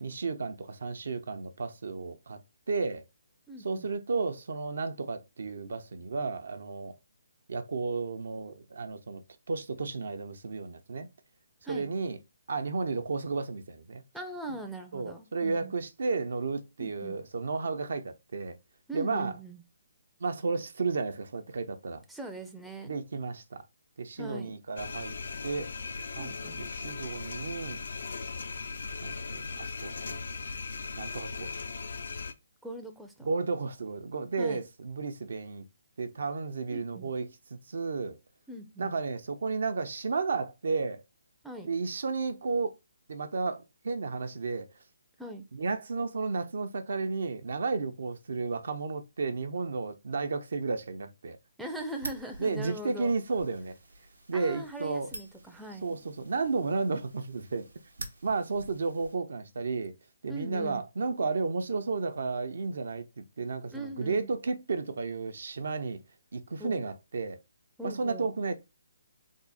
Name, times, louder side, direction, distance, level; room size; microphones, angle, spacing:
voice 1, 0.0-2.4 2.7-3.0 3.6-6.9 7.5-9.2 9.5-11.1 11.7-12.2 12.5-14.0 14.9-18.6 18.9-19.4 20.2-22.0 22.8-23.6 24.0-25.1 25.4-25.7 26.2-27.8 29.0-30.2 31.0-31.5 33.2-35.7 36.0-38.2 38.8-41.0 41.6-42.7 43.1-44.7 45.5-51.4 52.4-53.7 54.3-55.1 55.8-57.7 58.2-59.9 60.2-66.0 66.3-67.4 67.8-68.5, right 4 dB, 70° right, 0.6 m, -33 dB
voice 2, 3.5-3.9 11.6-11.9 14.1-15.8 16.8-17.1 18.9-19.6 22.1-23.0 24.2-24.6 26.2-26.6 32.6-33.3 34.4-34.6 36.7-37.1 38.5-38.9 41.4-41.7 45.2-45.4 51.6-53.2 54.3-56.0 60.3-60.8 63.7-64.3 66.6-66.8 67.8-68.3, right 1 dB, ahead, 0.4 m, -41 dB
sound 1, 24.8-32.3, left 4 dB, 70° left, 0.4 m, -38 dB
sound 2, 51.6-59.2, right 2 dB, 90° right, 0.9 m, -48 dB
3.5 x 2.1 x 4.0 m
hypercardioid pair, 150°, 0 cm